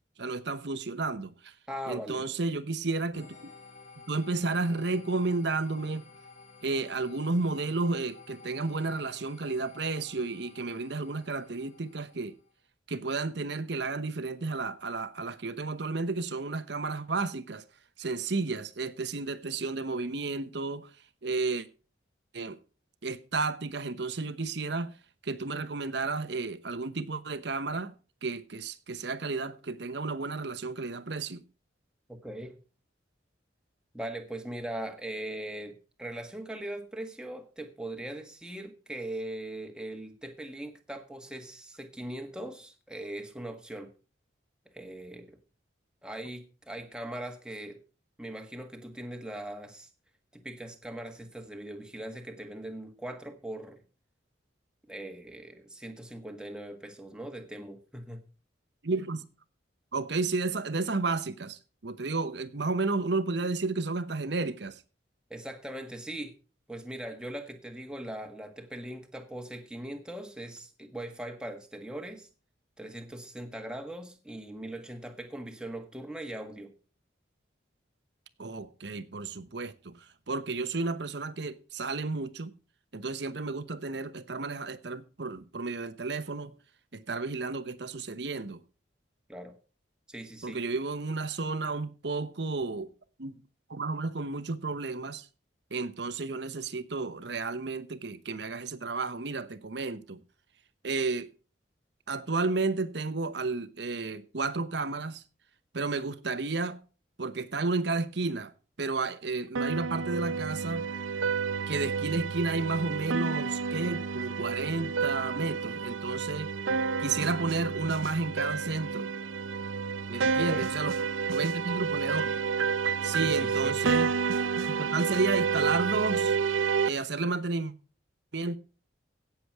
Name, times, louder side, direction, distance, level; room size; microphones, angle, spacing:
voice 1, 0.2-1.5 1.9-3.5 4.1-6.1 6.6-12.4 12.9-17.6 18.0-20.9 21.2-21.7 22.3-22.6 23.0-24.9 25.2-27.9 28.2-31.4 58.8-59.2 59.9-64.8 78.4-82.5 82.9-86.5 86.9-88.6 90.4-92.9 93.2-93.4 93.7-95.3 95.7-100.2 100.8-101.3 102.1-105.2 105.7-106.8 107.2-108.5 108.8-110.8 111.7-116.5 117.0-119.1 120.1-120.9 121.3-122.4 123.0-124.1 124.7-126.4 126.9-127.7 128.3-128.6, right 3 dB, 65° right, 0.9 m, -32 dB
voice 2, 1.7-2.3 32.1-32.6 33.9-43.9 44.7-45.4 46.0-47.8 48.2-49.9 50.3-53.8 54.9-58.2 65.3-66.3 66.7-72.3 72.8-76.7 89.3-89.6 90.1-90.6 120.4-120.7 123.1-123.8, right 1 dB, 5° right, 1.5 m, -40 dB
sound 1, 3.1-12.5, left 4 dB, 40° left, 3.0 m, -53 dB
sound 2, 109.6-126.9, right 5 dB, 90° right, 0.6 m, -30 dB
16.5 x 7.0 x 4.6 m
head